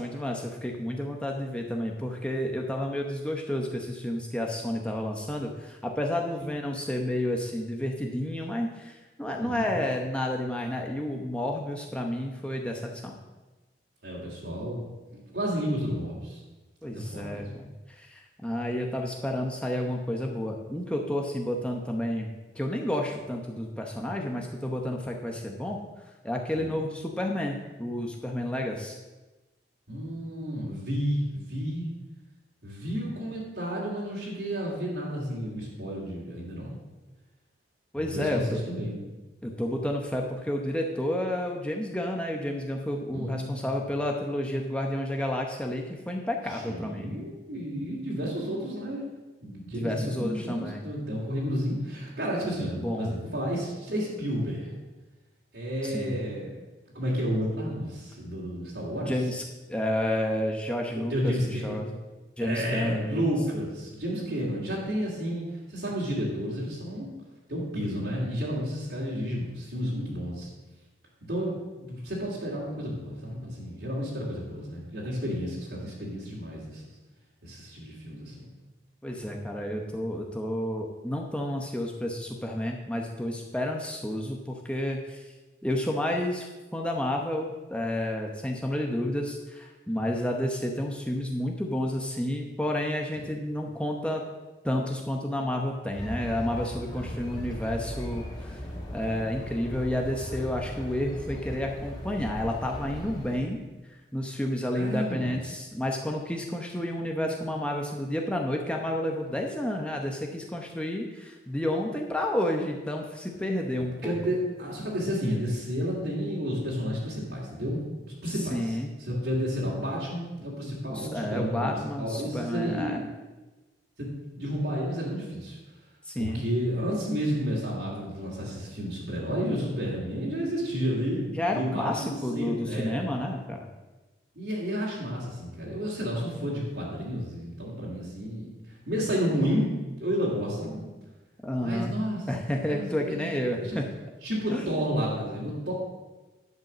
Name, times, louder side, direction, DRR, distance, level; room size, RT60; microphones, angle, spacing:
voice 1, 0.0-13.2 16.8-22.3 22.5-25.8 26.2-29.0 37.9-38.6 39.4-47.1 49.7-50.9 52.7-53.1 55.8-56.1 59.0-59.4 59.7-61.9 62.4-63.2 79.0-85.2 85.6-94.2 94.6-98.6 98.9-103.6 103.9-114.2 118.5-118.9 120.9-123.0 126.0-126.4 131.3-133.7 141.4-141.9 142.3-143.8 144.5-144.8, left 1 dB, 5° left, 1 dB, 0.9 m, -30 dB
voice 2, 9.4-9.8 14.0-14.9 15.1-16.4 16.9-17.5 26.6-26.7 29.9-31.9 32.6-36.7 38.0-39.0 43.1-43.7 46.6-49.1 49.4-54.7 55.5-56.5 56.9-59.1 60.9-61.8 62.4-67.1 67.5-70.5 71.3-71.6 71.9-76.9 77.4-78.4 93.2-93.4 96.9-97.0 104.7-105.4 114.0-118.8 119.1-121.7 122.0-123.1 124.0-124.1 124.3-125.6 126.2-133.1 134.4-138.5 138.9-139.7 140.0-140.8 141.6-142.2 142.6-143.3 143.6-143.8 144.2-145.7, equal, 70° right, -6 dB, 2.7 m, -31 dB
sound 1, 95.9-103.4, equal, 25° left, 1.9 m, -38 dB
11.0 x 5.3 x 7.2 m, 1.2 s
head